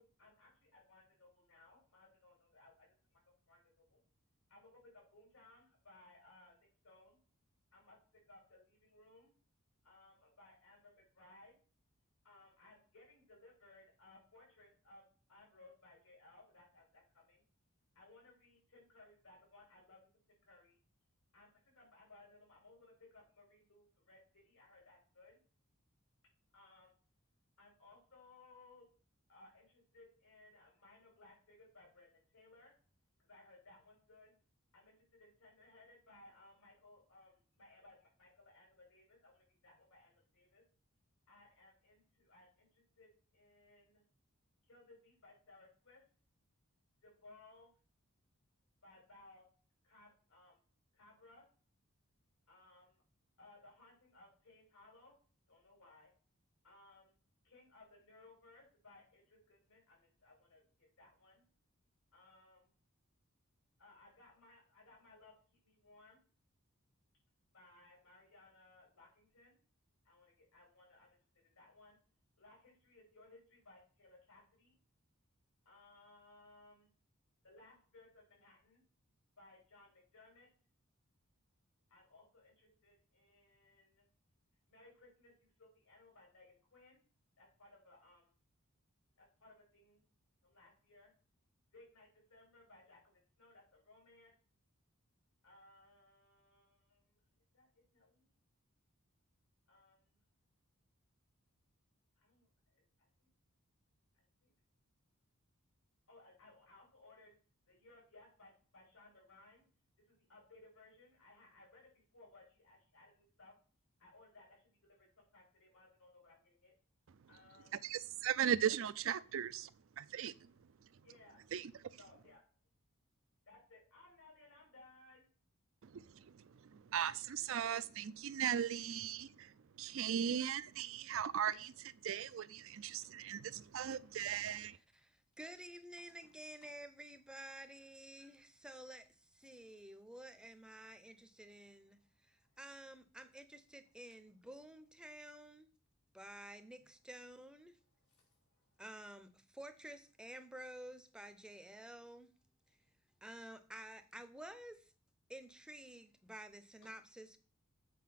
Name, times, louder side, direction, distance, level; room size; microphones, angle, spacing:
voice 1, 0.0-3.2 3.5-4.0 4.5-6.6 6.8-7.2 7.7-8.0 8.2-9.3 9.8-11.6 12.2-15.0 15.3-17.4 17.9-20.0 20.5-20.8 21.3-25.4 26.5-26.9 27.6-28.9 29.3-32.7 33.3-34.3 34.7-40.6 41.3-44.0 44.6-46.0 47.0-47.7 48.8-49.4 49.8-50.6 50.9-51.5 52.5-53.0 53.4-55.1 55.5-56.1 56.6-57.1 57.4-60.6 61.0-61.4 62.1-62.7 63.8-66.2 67.5-69.6 70.0-71.2 71.4-72.0 72.4-74.8 75.6-76.9 77.4-78.8 79.4-80.5 81.9-84.0 84.7-87.0 87.4-88.3 89.2-90.0 90.4-91.1 91.7-94.3 95.4-97.0 97.5-98.3 99.7-100.0 102.2-103.3 104.4-104.5 106.1-107.3 107.7-109.6 110.1-113.5 114.0-116.7 117.3-117.8 121.0-121.4 122.0-122.4 123.5-125.3 134.0-134.1 136.2-136.3 138.2-138.3 140.8-141.0 142.0-142.6 148.0-148.7 156.8-156.9, left 2 dB, 85° left, 4.9 m, -63 dB
voice 2, 117.8-119.7 120.0-120.3 121.5-121.7 125.8-134.8, right 9 dB, 65° right, 0.4 m, -38 dB
voice 3, 134.9-145.7 146.1-147.8 148.8-152.3 153.2-154.9 155.3-157.4, right 1 dB, 5° right, 0.6 m, -52 dB
7.6 x 4.5 x 5.7 m
head